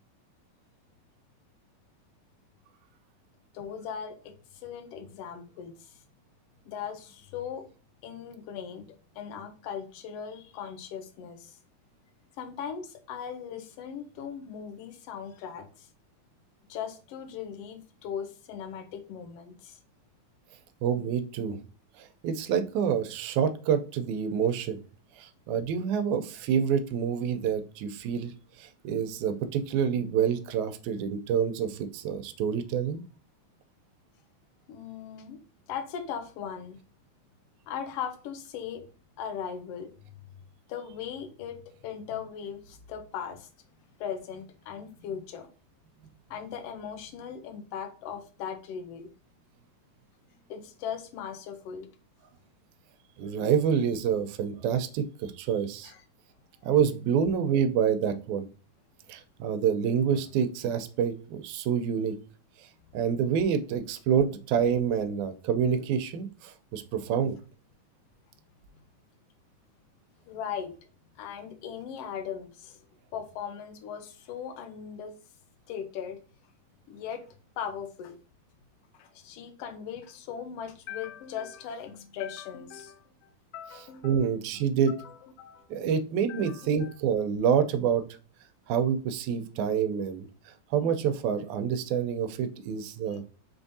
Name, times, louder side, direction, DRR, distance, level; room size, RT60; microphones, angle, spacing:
voice 1, 3.5-6.0 6.6-7.7 8.0-8.9 9.1-11.6 12.4-15.9 16.7-19.8 34.7-35.4 35.7-36.8 37.7-38.8 39.2-39.9 40.7-41.6 41.8-43.5 44.0-45.5 46.3-49.1 50.5-51.9 55.8-56.0 70.3-70.7 71.2-72.8 73.1-75.1 75.7-76.2 76.9-77.2 77.6-78.2 78.9-83.0 83.5-84.3 84.9-85.7 86.3-87.0 93.1-93.3, left 8 dB, 70° left, 7 dB, 1.5 m, -39 dB
voice 2, 20.8-21.6 22.0-24.8 25.2-28.3 28.6-33.0 53.2-55.9 56.6-58.5 59.1-62.2 62.9-67.4 84.0-84.9 85.7-88.0 88.7-90.3 90.7-93.2, right 7 dB, 85° right, 9 dB, 1.9 m, -27 dB
5.2 x 3.4 x 2.6 m, 0.36 s
omnidirectional pair, 3.4 m